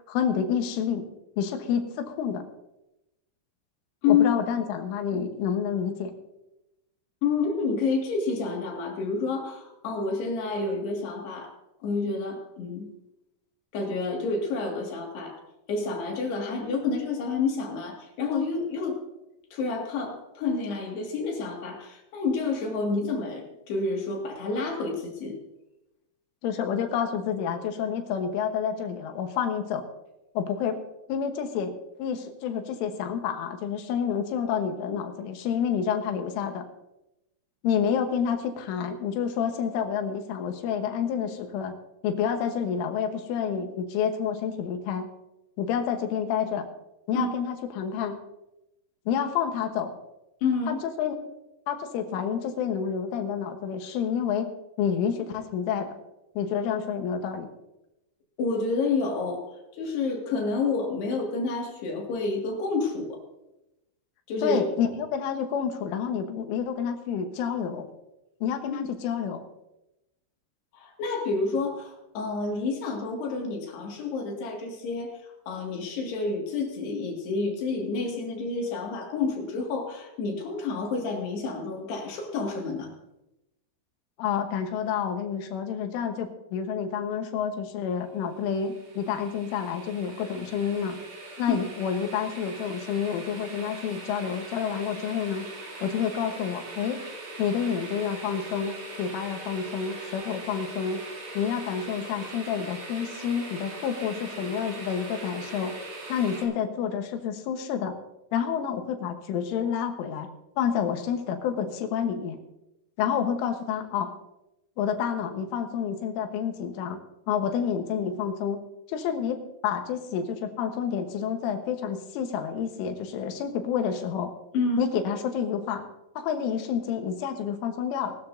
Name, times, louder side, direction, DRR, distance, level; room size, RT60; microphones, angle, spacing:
voice 1, 0.1-1.0 1.4-2.4 4.1-6.1 26.4-29.8 30.4-30.8 31.1-31.7 32.0-36.7 37.6-41.7 42.0-45.1 45.6-46.7 47.1-48.2 49.1-49.9 50.7-51.2 51.7-54.5 54.8-55.9 56.4-57.5 64.4-67.9 68.4-69.4 84.2-91.0 91.4-95.5 95.8-97.0 97.4-101.0 101.4-105.7 106.1-108.0 108.3-110.3 110.6-112.4 113.0-114.1 114.8-117.0 117.3-118.6 118.9-124.3 124.8-125.8 126.2-128.2, left 7 dB, 85° left, 5 dB, 3.7 m, -29 dB
voice 2, 7.2-11.5 11.8-12.9 13.7-15.4 15.7-19.0 19.5-25.4 47.1-47.3 50.4-50.8 58.4-59.4 59.8-63.2 64.3-64.6 68.7-68.9 70.7-75.2 75.5-82.9 91.5-91.6 124.5-124.8, left 4 dB, 65° left, 0 dB, 4.0 m, -29 dB
sound 1, 88.3-106.4, right 2 dB, 45° right, 4.4 m, -41 dB
20.5 x 12.5 x 2.7 m, 0.92 s
omnidirectional pair, 5.5 m